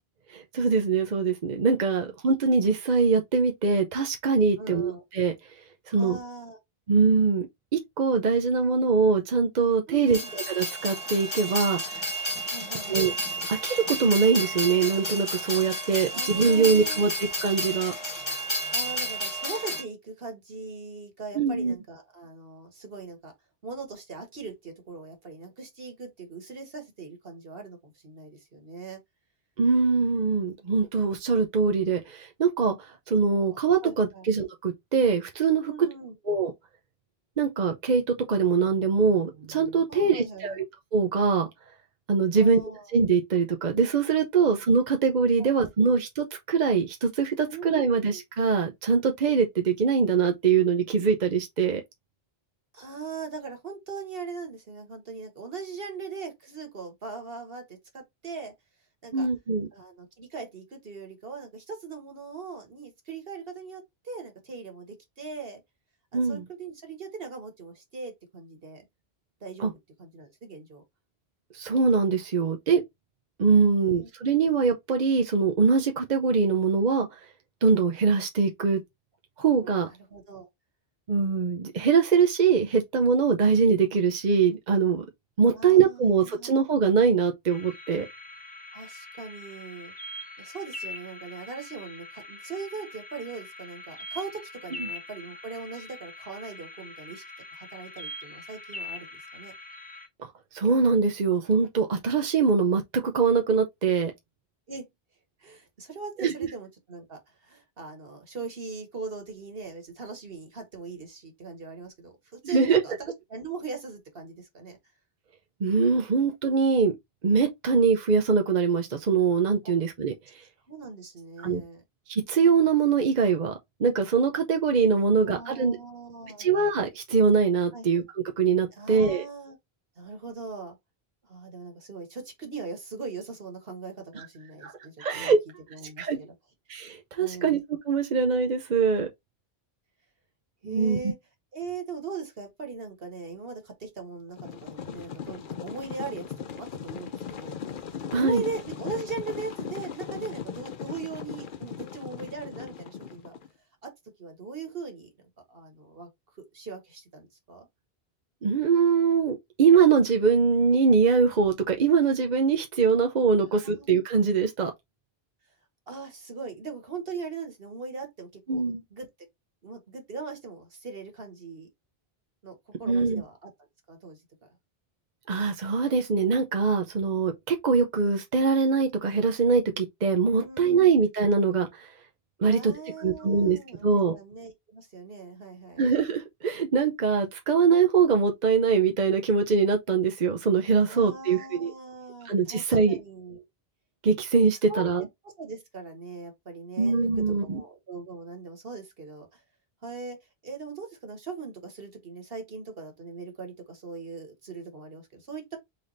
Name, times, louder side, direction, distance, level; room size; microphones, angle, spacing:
voice 1, 0.3-5.3 5.9-6.2 6.9-7.5 7.7-12.0 12.9-13.1 13.5-17.9 21.3-21.7 29.6-35.9 36.3-36.5 37.4-40.6 40.9-41.5 42.1-42.6 42.9-51.8 59.1-59.7 66.1-66.4 69.6-69.7 71.5-72.8 73.4-77.2 77.6-78.8 79.4-79.9 81.1-85.0 85.4-88.1 94.8-94.9 100.2-104.1 106.2-106.3 112.5-112.8 115.6-116.9 117.2-120.1 121.4-121.6 122.1-125.8 126.4-129.2 134.2-134.3 134.6-134.7 135.0-135.4 136.0-136.2 136.7-137.6 137.9-139.1 140.6-141.0 148.1-148.4 158.4-164.7 168.5-168.8 172.8-173.2 175.3-181.9 182.4-182.7 183.0-183.6 183.8-184.2 185.8-191.7 192.2-193.0 194.0-195.1 196.8-197.6, right 5 dB, 50° right, 0.8 m, -23 dB
voice 2, 4.6-5.0 5.9-6.6 9.9-10.3 12.5-13.1 16.0-17.1 18.7-23.3 23.6-29.0 33.4-33.5 33.8-34.3 35.6-36.1 39.9-40.6 42.3-42.9 45.4-45.7 47.5-48.2 52.7-58.5 59.0-59.3 59.7-65.6 66.1-68.8 69.4-70.8 73.6-74.1 79.9-80.5 85.5-86.6 88.7-89.9 90.4-97.2 97.5-99.1 99.3-99.6 104.7-104.9 105.4-114.8 119.6-119.7 120.7-121.8 125.1-126.5 127.7-127.8 128.7-129.6 130.0-130.8 131.2-135.3 135.7-136.3 137.2-137.6 140.6-141.2 141.5-147.6 148.1-153.4 153.8-153.9 154.2-155.1 155.5-156.1 156.5-157.7 163.6-163.9 165.9-168.6 168.9-169.1 169.6-171.7 172.4-173.5 173.9-174.2 180.3-180.9 182.4-185.9 190.9-193.4 194.7-194.9 195.2-196.9 197.4-199.4 199.8-200.2 200.4-205.6, right 4 dB, 65° right, 1.7 m, -40 dB
Train, 10.1-19.8, equal, 25° left, 1.2 m, -31 dB
sound 1, 87.5-100.1, left 2 dB, 10° left, 0.7 m, -43 dB
sound 2, 144.4-153.5, left 7 dB, 60° left, 0.8 m, -38 dB
3.9 x 3.4 x 3.9 m
omnidirectional pair, 1.1 m